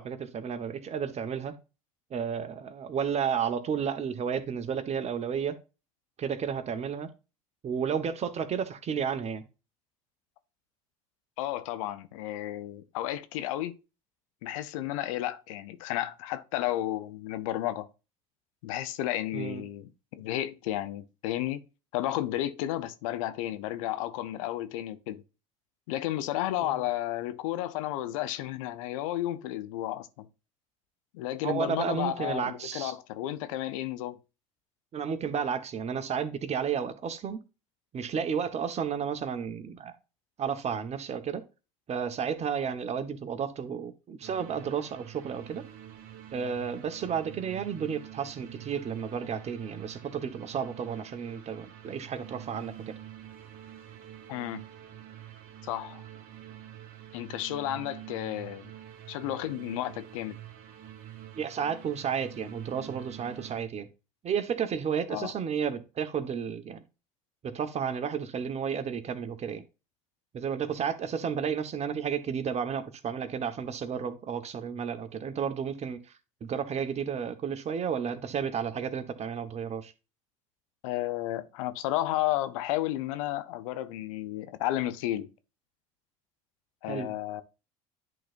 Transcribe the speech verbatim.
الحاجات اللي بتعملها ما بقتش قادر تعملها، آه، ولا على طول لا الهوايات بالنسبة لك ليها الأولوية كده كده هتعملها؟ ولو جت فترة كده فاحكي لي عنها يعني. اه طبعا، آه، اوقات كتير قوي بحس ان انا ايه، لا يعني اتخنقت حتى لو من البرمجه. بحس لا امم. اني زهقت يعني، فاهمني؟ فباخد بريك كده، بس برجع تاني، برجع اقوى من الاول تاني وكده. لكن بصراحه لو مم. على الكوره فانا ما بزهقش منها، هي هو يوم في الاسبوع اصلا. لكن هو انا البرمجه بقى ممكن بقى بذاكرها العكس. اكتر. وانت كمان ايه نظام؟ انا ممكن بقى العكس، يعني انا ساعات بتيجي عليا اوقات اصلا مش لاقي وقت اصلا ان انا مثلا ارفع عن نفسي او كده. فساعتها يعني الاوقات دي بتبقى ضغط بسبب بقى دراسة او شغل او كده. آه، بس بعد كده يعني الدنيا بتتحسن كتير لما برجع تاني يعني، بس الفترة دي بتبقى صعبة طبعا عشان انت ما تلاقيش حاجة ترفع عنك وكده. امم صح. انت الشغل عندك آه، شكله واخد من وقتك جامد. يعني ساعات وساعات يعني، والدراسة برضو ساعات وساعات يعني. هي الفكرة في الهوايات أساسا اه. إن هي بتاخد ال... يعني بترفع عن الواحد وتخليه إن هو يقدر يكمل وكده يعني. زي ما قلت لك ساعات أساسا بلاقي نفسي إن أنا في حاجات جديدة بعملها ما كنتش بعملها كده عشان بس أجرب أو أكسر الملل أو كده. أنت برضو ممكن تجرب حاجات جديدة كل شوية، ولا أنت ثابت على الحاجات اللي أنت بتعملها وما بتغيرهاش؟ آه، انا بصراحه بحاول ان انا اجرب اني اتعلم الخيل. حلو. آه،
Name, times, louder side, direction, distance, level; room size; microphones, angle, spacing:
voice 1, 0.0-1.5 2.1-5.5 6.2-7.1 7.6-9.4 19.3-19.6 26.6-26.7 31.4-32.9 34.9-37.4 37.9-39.9 40.4-41.4 41.9-45.6 46.3-52.9 61.4-63.9 64.2-66.8 67.4-69.6 70.3-76.0 76.4-79.9 86.9-87.1, right 7 dB, 40° right, 1.2 m, -32 dB
voice 2, 11.4-13.7 14.4-17.9 18.6-19.9 20.2-21.6 21.9-25.2 25.9-30.3 31.1-34.2 54.3-54.6 55.6-56.0 57.1-58.7 59.1-60.4 65.1-65.3 80.8-85.3 86.8-87.4, left 14 dB, 75° left, 0.7 m, -32 dB
sound 1, 44.2-63.6, right 11 dB, 60° right, 1.1 m, -47 dB
10.5 x 4.0 x 2.5 m
hypercardioid pair, 75°, 17 cm